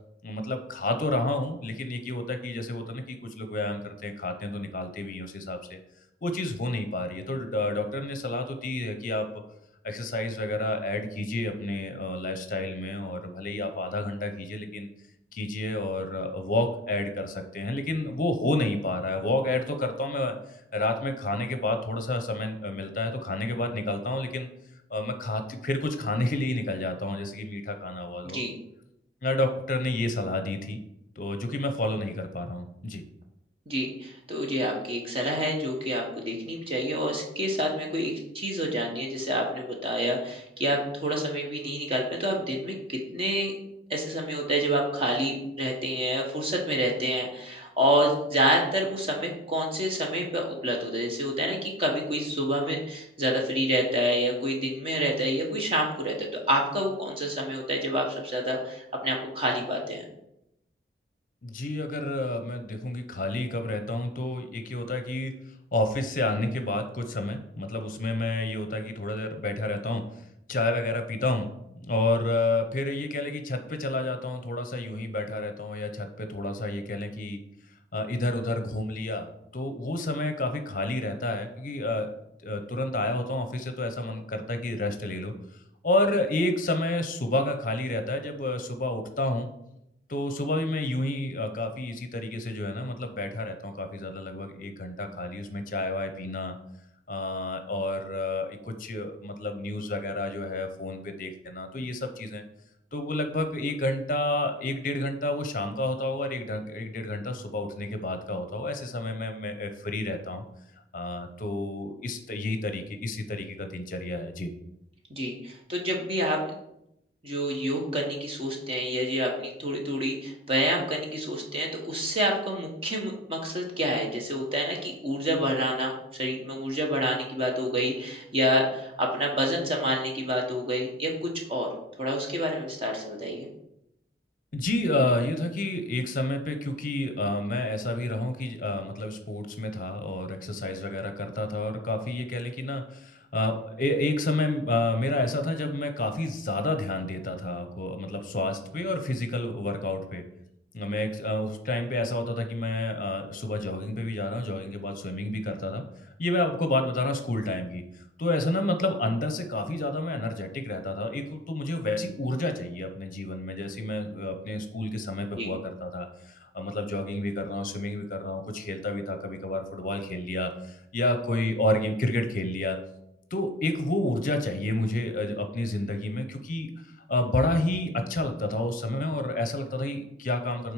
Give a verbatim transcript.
हुँ। मतलब खा तो रहा हूँ, लेकिन एक ये होता है कि जैसे होता है ना कि कुछ लोग व्यायाम करते हैं, खाते हैं तो निकालते भी हैं उस हिसाब से, वो चीज़ हो नहीं पा रही है। तो ड डॉक्टर ने सलाह तो दी है कि आप एक्सरसाइज़ वगैरह ऐड कीजिए अपने अ, लाइफ़स्टाइल में और भले ही आप आधा घंटा कीजिए लेकिन कीजिए और वॉक ऐड कर सकते हैं, लेकिन वो हो नहीं पा रहा है। वॉक ऐड तो करता हूँ मैं रात में खाने के बाद थोड़ा-सा समय अ, मिलता है तो खाने के बाद निकलता हूँ लेकिन अ, मैं खाती फिर कुछ खाने के लिए ही निकल जाता हूँ, जैसे कि मीठा खाना हुआ तो जी। अ, डॉक्टर ने ये सलाह दी थी, तो जो कि मैं फ़ॉलो नहीं कर पा रहा हूँ। जी। जी, तो ये आपकी एक सलाह है जो कि आपको देखनी भी चाहिए, और इसके साथ मेरे को एक चीज़ और जाननी है। जैसे आपने बताया कि आप थोड़ा समय भी नहीं निकाल पाए, तो आप दिन में कितने ऐसे समय होता है जब आप खाली रहते हैं, फुर्सत में रहते हैं, और ज़्यादातर वो समय कौन से समय पे उपलब्ध होता है? जैसे होता है ना कि कभी कोई सुबह में ज़्यादा फ्री रहता है, या कोई दिन में रहता है, या कोई शाम को रहता है, तो आपका वो कौन-सा समय होता है जब आप सबसे ज़्यादा अपने आप को खाली पाते हैं? जी, अगर अ, मैं देखूँ कि खाली कब रहता हूँ, तो एक ये होता है कि ऑफ़िस से आने के बाद कुछ समय मतलब उसमें मैं ये होता है कि थोड़ा देर बैठा रहता हूँ, चाय वग़ैरह पीता हूँ और अ, फिर ये कह लें कि छत पे चला जाता हूँ, थोड़ा-सा यूँ ही बैठा रहता हूँ या छत पे थोड़ा-सा ये कह लें कि अ, इधर-उधर घूम लिया, तो वो समय काफ़ी खाली रहता है क्योंकि अ अ, तुरंत आया होता हूँ ऑफ़िस से तो ऐसा मन करता है कि रेस्ट ले लो। और एक समय सुबह का खाली रहता है, जब अ, सुबह उठता हूँ तो सुबह भी मैं यूँ ही अ, काफ़ी इसी तरीके से जो है ना मतलब बैठा रहता हूँ काफ़ी ज़्यादा लगभग एक घंटा खाली उसमें चाय-वाय पीना अ, और अ, कुछ मतलब न्यूज़ वग़ैरह जो है फ़ोन पे देख लेना, तो ये सब चीज़ें। तो वो लगभग एक घंटा एक डेढ़ घंटा वो शाम का होता होगा और एक ढंग एक डेढ़ घंटा सुबह उठने के बाद का होता होगा, ऐसे समय में मैं अ, फ्री रहता हूँ। अ, तो इस त यही तरीके इसी तरीके का दिनचर्या है। जी। जी, तो जब भी आप जो योग करने की सोचते हैं, या ये अपनी थोड़ी-थोड़ी व्यायाम करने की सोचते हैं, तो उससे आपका मुख्य म मकसद क्या है? जैसे होता है ना कि ऊर्जा बढ़ाना, शरीर में ऊर्जा बढ़ाने की बात हो गई, या अपना वज़न सँभालने की बात हो गई, या कुछ और? थोड़ा उसके बारे में विस्तार से बताइए। जी अ, ये था कि एक समय पे क्योंकि अ, मैं ऐसा भी रहा हूँ कि अ, मतलब स्पोर्ट्स में था और एक्सरसाइज वगैरह करता था और काफ़ी ये कह लें कि ना अ, ए, एक समय अ, मेरा ऐसा था जब मैं काफ़ी ज़्यादा ध्यान देता था को मतलब स्वास्थ्य पे और फिजिकल वर्कआउट पे अ, मैं एक, अ, उस टाइम पे ऐसा होता था कि मैं अ, सुबह जॉगिंग पे भी जा रहा हूँ जॉगिंग के बाद स्विमिंग भी करता था ये मैं आपको बात बता रहा हूँ स्कूल टाइम की तो ऐसा ना मतलब अंदर से काफ़ी ज़्यादा मैं एनर्जेटिक रहता था। एक तो मुझे वैसी ऊर्जा चाहिए अपने जीवन में जैसी मैं अ, अपने स्कूल के समय पे हुआ जी, करता था। अ, मतलब जॉगिंग भी कर रहा हूँ, स्विमिंग भी कर रहा हूँ, कुछ खेलता भी था, कभी-कभार फुटबॉल खेल लिया या कोई और गेम क्रिकेट खेल लिया। तो एक वो ऊर्जा चाहिए मुझे अ, ज अपनी ज़िंदगी में क्योंकि अ, बड़ा ही अच्छा लगता था उस समय और ऐसा लगता था कि क्या काम करना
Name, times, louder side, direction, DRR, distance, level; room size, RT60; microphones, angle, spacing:
voice 1, 0.2-5.8 6.2-9.3 9.8-14.9 15.3-24.5 24.9-28.4 29.2-30.8 31.2-33.0 61.4-65.3 65.7-70.0 70.5-77.4 77.9-82.2 82.4-85.3 85.8-89.5 90.1-96.6 97.1-102.4 102.9-110.4 110.9-114.5 134.5-150.2 150.7-172.8 173.3-180.7, left 2 dB, 50° left, 8 dB, 0.6 m, -30 dB
voice 2, 33.7-43.6 43.9-60.0 115.1-116.4 117.2-131.7 132.0-133.5 165.4-165.5, equal, 30° right, 1 dB, 1.3 m, -28 dB
8.7 x 3.7 x 4.7 m, 0.81 s
head